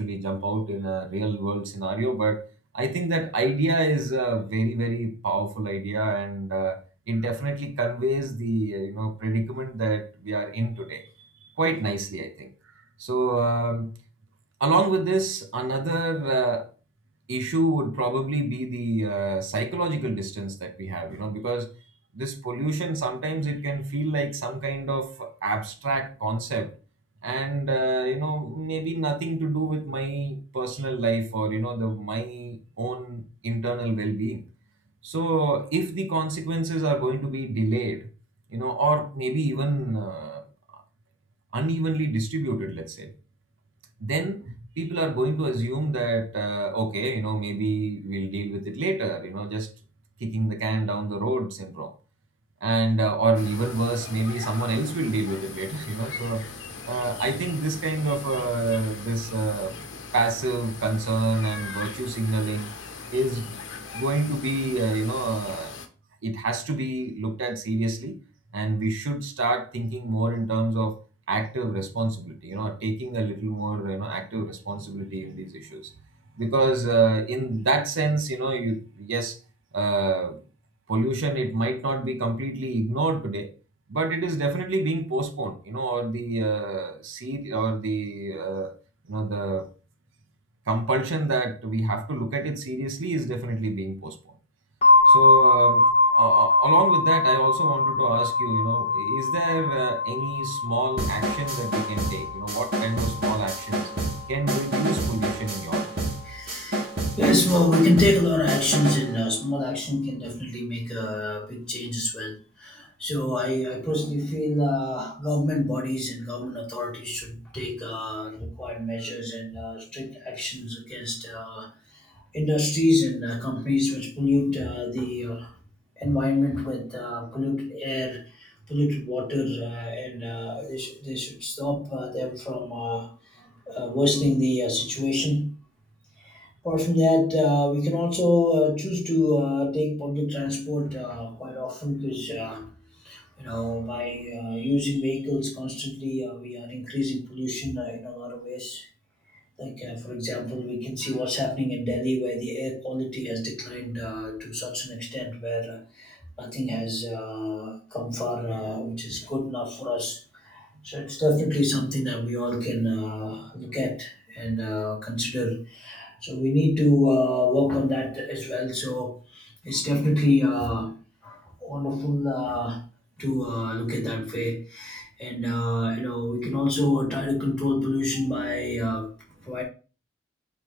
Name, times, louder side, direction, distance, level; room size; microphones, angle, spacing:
voice 1, 0.0-2.4 2.7-6.8 7.1-11.1 11.6-12.5 13.0-13.9 14.6-16.7 17.3-21.7 22.1-26.7 27.2-34.4 35.0-38.1 38.5-40.8 41.5-43.1 44.0-49.7 50.2-51.9 52.6-56.4 56.9-59.7 60.1-62.7 63.1-63.6 63.9-65.8 66.2-68.2 68.5-70.9 71.3-75.9 76.4-79.4 79.7-80.4 80.9-83.5 83.9-88.7 89.1-89.7 90.7-94.3 95.1-103.9 104.3-105.9, right 2 dB, 85° right, 0.8 m, -27 dB
sound 1, 53.3-65.9, left 4 dB, 75° left, 1.0 m, -39 dB
sound 2, 94.8-104.4, left 3 dB, 30° left, 0.8 m, -22 dB
sound 3, 101.0-109.1, right 1 dB, 50° right, 2.5 m, -29 dB
voice 2, 106.2-106.9 107.2-121.7 122.3-125.5 126.0-128.2 128.7-133.1 133.7-135.5 136.6-142.7 143.0-148.9 149.6-160.2 160.5-170.9 171.2-172.8 173.2-179.1 179.5-179.6, left 1 dB, 5° left, 2.5 m, -27 dB
6.2 x 5.2 x 3.1 m
head